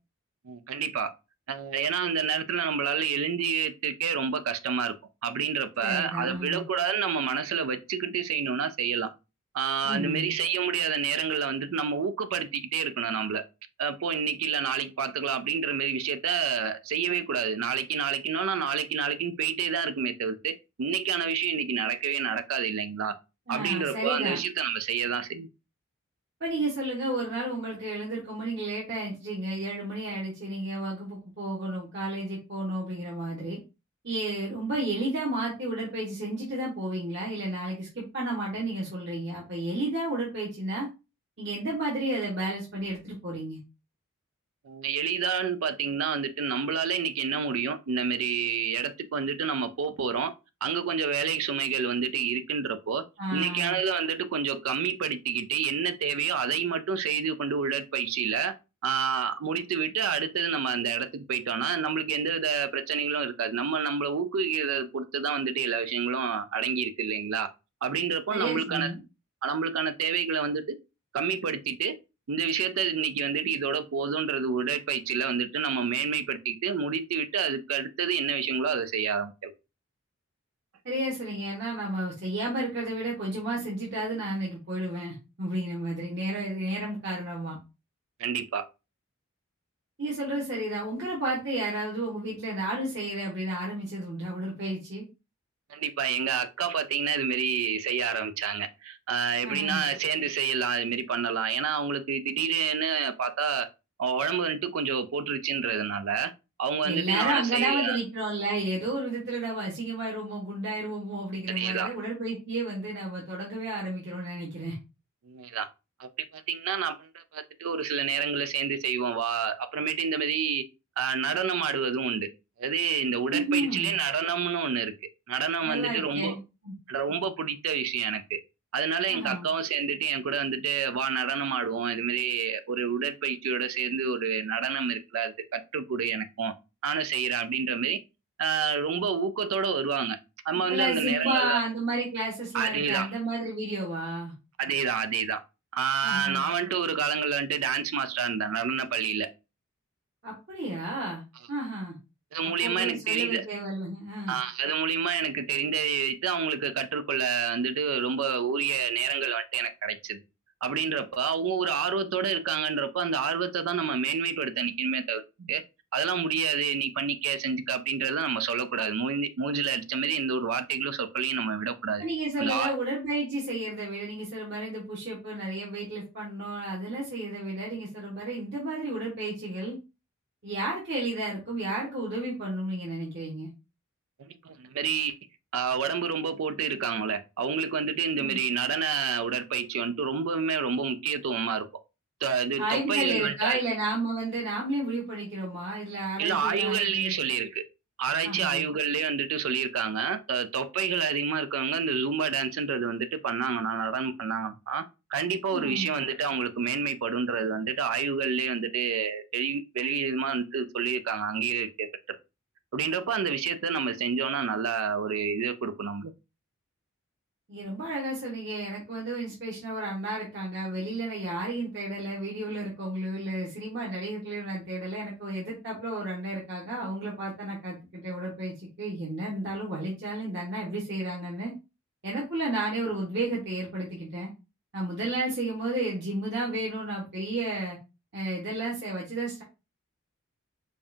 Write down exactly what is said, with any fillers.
ம். கண்டிப்பா. அ ஏன்னா அந்த நேரத்துல நம்மளால எழுந்திரிக்கிறதுக்கே ரொம்ப கஷ்டமா இருக்கும். அப்படின்றப்ப, சரிதான். அத ஆ. விடக்கூடாதுன்னு நம்ம மனசுல வச்சுக்கிட்டு செய்யணும்னா செய்யலாம். ஆ அந்த மாரி ம். செய்ய முடியாத நேரங்கள்ல வந்துட்டு நம்ம ஊக்கப்படுத்திக்கிட்டே இருக்கணும் நம்பள. அ போ இன்னைக்கு இல்ல நாளைக்கு பார்த்துக்கலாம் அப்படின்ற மாரி விஷயத்த செய்யவே கூடாது. நாளைக்கு நாளைக்குன்னோனா நாளைக்கு நாளைக்குன்னு போயிட்டே தான் இருக்குமே தவிர்த்து, இன்னைக்கான விஷயம் இன்னைக்கு நடக்கவே நடக்காது இல்லைங்களா? ஆ அப்படின்றப்போ அந்த சரிதான். விஷயத்த நம்ம செய்ய தான் செய் ம். இப்ப நீங்க சொல்லுங்க, ஒரு நாள் உங்களுக்கு எழுந்திருக்கும்போது நீங்க லேட்டா எந்திச்சிட்டீங்க. ஏழு மணி ஆயிடுச்சு. நீங்க வகுப்புக்கு போகணும், காலேஜுக்கு போணும் அப்படிங்கிற மாதிரி. எ ரொம்ப எளிதா மாத்தி உடற்பயிற்சி செஞ்சுட்டு தான் போவீங்களா? இல்ல நாளைக்கு ஸ்கிப் பண்ண மாட்டேன்னு நீங்க சொல்றீங்க. அப்ப எளிதா உடற்பயிற்சினா, நீங்க எந்த மாதிரி அத பேலன்ஸ் பண்ணி எடுத்துட்டு போறீங்க? அ எளிதான்னு பார்த்தீங்கன்னா வந்துட்டு, நம்பளால இன்னைக்கு என்ன முடியும்? இந்த மாரி இடத்துக்கு வந்துட்டு நம்ம போப்போறோம். அங்க கொஞ்சம் வேலை சுமைகள் வந்துட்டு இருக்குன்றப்போ, ஆ. இன்னைக்கானத வந்துட்டு கொஞ்சம் கம்மிப்படுத்திக்கிட்டு, என்ன தேவையோ அதை மட்டும் செய்து கொண்டு உடற்பயிற்சியில ஆ முடித்துவிட்டு, அடுத்தது நம்ம அந்த இடத்துக்கு போயிட்டோம்னா, நம்மளுக்கு எந்தவித பிரச்சனைகளும் இருக்காது. நம்ம நம்மள ஊக்குவிக்கிறத பொறுத்து தான் வந்துட்டு எல்லா விஷயங்களும் அடங்கி இருக்கு இல்லைங்களா? அப்படின்றப்போ சரியா நம்மளுக்கான சொன்னீங்க. நம்மளுக்கான தேவைகள வந்துட்டு கம்மிப்படுத்திட்டு, இந்த விஷயத்த இன்னைக்கு வந்துட்டு இதோட போதுன்றது உடற்பயிற்சியில வந்துட்டு நம்ம மேன்மைப்படுத்திக்கிட்டு, முடித்துவிட்டு அதுக்கு அடுத்தது என்ன விஷயங்களோ அத செய்ய ஆரம்பிக்கலாம். சரியா சொன்னீங்க. ஏன்னா நம்ம செய்யாம இருக்கிறத விட கொஞ்சமா செஞ்சுட்டாவது நான் அன்னைக்கு போயிடுவேன். அப்படிங்கிற மாதிரி. நேரம் நேரம் காரணமா. கண்டிப்பா. நீங்க சொல்றது சரிதான். உங்கள பார்த்து யாராவது உங்க வீட்ல நானும் செய்றேன் அப்படின்னு ஆரம்பிச்சது உண்டா உடற்பயிற்சி? கண்டிப்பா. எங்க அக்கா பார்த்தீங்கன்னா, இது மாரி செய்ய ஆரம்பிச்சாங்க. அ எப்படின்னா ஆ. சேர்ந்து செய்யலாம், இது மாரி பண்ணலாம். ஏன்னா அவங்களுக்கு திடீர்னு பார்த்தா, உடம்பு வந்துட்டு கொஞ்சம் போட்டுருச்சுன்றதுனால, அவங்க வந்துட்டு எல்லாரும் நானும் அங்க தான் வந்து செய்யல நிக்கிறோம்ல. ஏதோ ஒரு விதத்துல நம்ம அசிங்கமாயிருவோமோ, குண்டாயிருவோமோ அப்படிங்கிற மாரி அதேதான். தான் உடற்பயிற்சியே வந்து நம்ம தொடங்கவே ஆரம்பிக்கிறோம்னு நெனைக்கிறேன். உண்மைதான். அப்படி பார்த்தீங்கன்னா, நான் பண்றத பார்த்துட்டு ஒரு சில நேரங்கள்ல சேர்ந்து செய்வோம் வா! அப்புறமேட்டு இந்த மாரி அ நடனம் ஆடுவதும் உண்டு. அதாவது இந்த ம்ஹ்ம். உடற்பயிற்சியிலே நடனம்னு ஒண்ணு இருக்கு. நடனம் நல்லா வந்துட்டு இருக்கே! ரொம்ப ரொம்ப பிடித்த விஷயம் எனக்கு. அதனால எங்க ஆஹா. அக்காவும் சேர்ந்துட்டு என் கூட வந்துட்டு, "வா நடனம் ஆடுவோம். இது மாரி ஒரு உடற்பயிற்சியோட சேர்ந்து ஒரு நடனம் இருக்குல்ல, அது கற்றுக் குடு எனக்கும். நானும் செய்றேன்." அப்படின்ற மாரி அ ரொம்ப ஊக்கத்தோட வருவாங்க. நம்ம வந்து இப்பலாம் அந்த ஜிம்பா நேரங்கள்ல அந்த மாரி கிளாஸஸ்லாம் இருக்கு. அதேதான். அந்த மாதிரி வீடியோவா? அதேதான், அதேதான். ஆ ஆஹா. நான் வந்துட்டு ஒரு காலங்கள்ல வந்துட்டு டான்ஸ் மாஸ்டரா இருந்தேன், நடன பள்ளியில. அப்படியா? ஆஹா. அது அப்போ மூலியமா உங்களுக்கு எனக்கு சொல்லவே தெரிந்த தேவையில்ல. ஆ. ஆ அது மூலியமா எனக்கு தெரிந்ததை வைத்து அவங்களுக்கு கற்றுக்கொள்ள வந்துட்டு ரொம்ப உரிய நேரங்கள் வந்துட்டு எனக்கு கிடைச்சது. அப்படின்றப்ப, அவங்க ஒரு ஆர்வத்தோட இருக்காங்கன்றப்ப, அந்த ஆர்வத்த தான் நம்ம மேன்மைப்படுத்த நிக்கணுமே தவிர்த்து, அதெல்லாம் முடியாது, நீ பண்ணிக்க, செஞ்சுக்க அப்படின்றத நம்ம சொல்லக்கூடாது. மூஞ்சி மூஞ்சில அடிச்ச மாரி எந்த ஒரு வார்த்தைகளும், சொற்களையும் நம்ம விடக்கூடாது. இப்ப நீங்க அந்த சொல்லுங்க, ஆ உடற்பயிற்சி செய்யறத விட, நீங்க சொல்ற மாரி இந்த புஷ் அப் நெறைய வெயிட் லிஃப்ட் பண்ணணும், அதெல்லாம் செய்யறத விட, நீங்க சொல்ற மாரி இந்த மாதிரி உடற்பயிற்சிகள் யாருக்கு எளிதா இருக்கும்? யாருக்கு உதவி பண்ணும்னு நீங்க நினைக்கிறீங்க? கண்டிப்பா. இந்த மாரி அ உடம்பு ரொம்ப போட்டு இருக்காங்கல்ல, அவங்களுக்கு வந்துட்டு இந்த ம். மாரி நடன உடற்பயிற்சி வந்துட்டு ரொம்பவுமே ரொம்ப முக்கியத்துவமா இருக்கும். த இது ஆய்வுகள் தொப்பைகள் இருக்கா? வந்துட்டு இல்ல நாம வந்து நாமளே முடிவு பண்ணிக்கிறோமா? இதுல இல்ல ஆராய்ச்சிலாம் ஆய்வுகள்லயே இருக்கு. சொல்லியிருக்கு. ஆராய்ச்சி ஆஹா. ஆய்வுகள்லயே வந்துட்டு சொல்லியிருக்காங்க. அ தொப்பைகள் அதிகமா இருக்கவங்க இந்த ஜூம்பா டான்ஸ்ன்றது வந்துட்டு பண்ணாங்கன்னா, நடனம் பண்ணாங்கன்னா, கண்டிப்பா ஒரு ம்ஹ்ம். விஷயம் வந்துட்டு அவங்களுக்கு மேன்மைப்படுன்றது வந்துட்டு ஆய்வுகள்லயே வந்துட்டு வெளி வெளிவிதமா வந்துட்டு சொல்லியிருக்காங்க. அங்கீகரிக்கப்பட்டிருக்கு. அப்படின்றப்ப அந்த விஷயத்த நம்ம செஞ்சோம்னா நல்லா ஒரு இத குடுக்கும் நம்மளுக்கு. நீங்க ரொம்ப அழகா சொன்னீங்க. எனக்கு வந்து இன்ஸ்பிரேஷனா ஒரு அண்ணா இருக்காங்க. வெளியில நான் யாரையும் தேடல. வீடியோல இருக்கவங்களையோ, இல்ல சினிமா நடிகர்களையோ நான் தேடல. எனக்கு எதிர்த்தாப்புல ஒரு அண்ணன் இருக்காங்க. அவங்கள பார்த்து தான் நான் கத்துக்கிட்டேன் உடற்பயிற்சிக்கு. என்ன இருந்தாலும் வலிச்சாலும் இந்த அண்ணா எப்படி செய்றாங்கன்னு, எனக்குள்ள நானே ஒரு உத்வேகத்த ஏற்படுத்திக்கிட்டேன். நான் முதல் நாள் செய்யும்போது ஜிம்மு தான் வேணும். நான் பெரிய அ இதெல்லாம் செ வச்சு தான் ஸ்டார்ட்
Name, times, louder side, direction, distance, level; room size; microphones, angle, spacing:
voice 1, 0.4-1.1 1.5-4.9 5.2-9.1 9.5-13.4 13.8-23.1 23.5-25.5 44.6-50.3 50.6-53.0 53.3-58.5 58.8-67.5 67.8-68.9 69.4-70.8 71.1-72.0 72.3-79.5 88.2-88.6 95.7-103.7 104.0-106.3 106.6-108.0 111.6-111.9 115.3-115.7 116.0-120.6 121.0-122.3 122.6-126.4 126.9-128.4 128.7-136.5 136.8-138.0 138.4-140.2 140.5-141.6 142.5-143.1 144.6-145.4 145.7-149.3 152.3-153.4 154.3-160.2 160.6-165.6 165.9-172.0 172.4-172.7 184.4-185.2 185.5-191.7 192.2-193.6 196.2-197.6 198.0-204.8 205.1-212.2 212.7-216.1, right 7 dB, 80° right, 0.4 m, -28 dB
voice 2, 5.8-6.6 9.8-10.3 23.5-24.4 26.4-33.6 34.0-40.9 41.4-43.6 53.2-53.8 68.3-69.0 80.8-87.6 90.0-95.0 99.4-99.9 106.8-114.7 123.3-123.9 125.6-126.4 126.6-126.7 129.1-129.5 140.7-144.3 146.0-146.6 150.2-151.2 151.5-152.0 152.4-154.4 172.0-179.8 180.4-183.5 188.2-188.4 192.6-197.2 198.2-198.6 205.5-205.9 217.5-231.5 232.0-234.3 234.7-237.8 238.1-239.4, right 2 dB, 55° right, 1.1 m, -32 dB
5.2 x 2.4 x 2.6 m
head